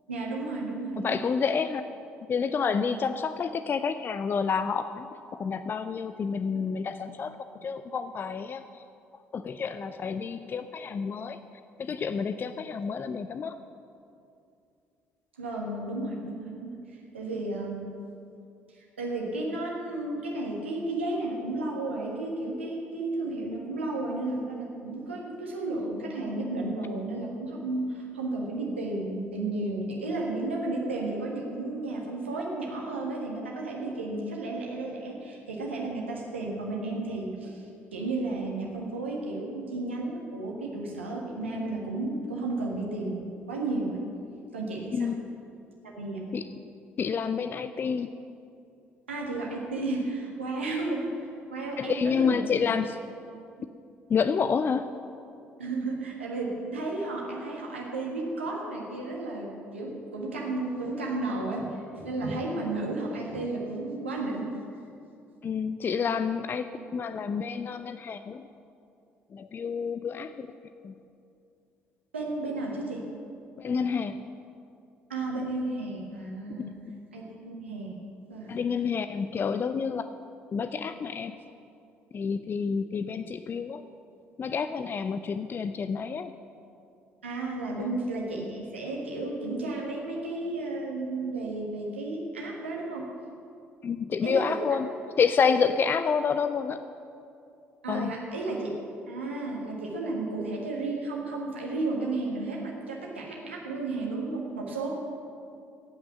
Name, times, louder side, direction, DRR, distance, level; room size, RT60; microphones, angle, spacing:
voice 1, 0.1-1.2 2.9-3.0 15.4-17.9 18.7-37.6 37.9-44.0 44.5-45.1 45.8-46.2 49.1-52.5 55.6-64.5 72.1-73.1 75.1-76.7 77.1-78.0 78.3-78.6 87.2-93.0 93.9-94.8 97.8-98.8 99.1-104.9, right 2 dB, 80° right, -2 dB, 1.6 m, -33 dB
voice 2, 1.0-1.8 2.3-5.1 5.3-7.4 7.6-8.8 9.3-11.4 11.8-13.6 44.9-45.1 46.3-46.4 47.0-48.1 51.8-53.0 54.1-54.9 65.4-66.7 66.9-68.4 69.3-70.5 70.8-70.9 73.6-74.2 76.6-76.7 78.5-80.1 80.5-81.3 82.1-83.8 84.4-86.3 87.8-88.0 93.8-94.9 95.2-96.8 97.9-98.1, left 6 dB, 35° left, 11 dB, 0.5 m, -29 dB
16.5 x 6.1 x 7.0 m, 2.5 s
figure-of-eight pair, 50°, 6 cm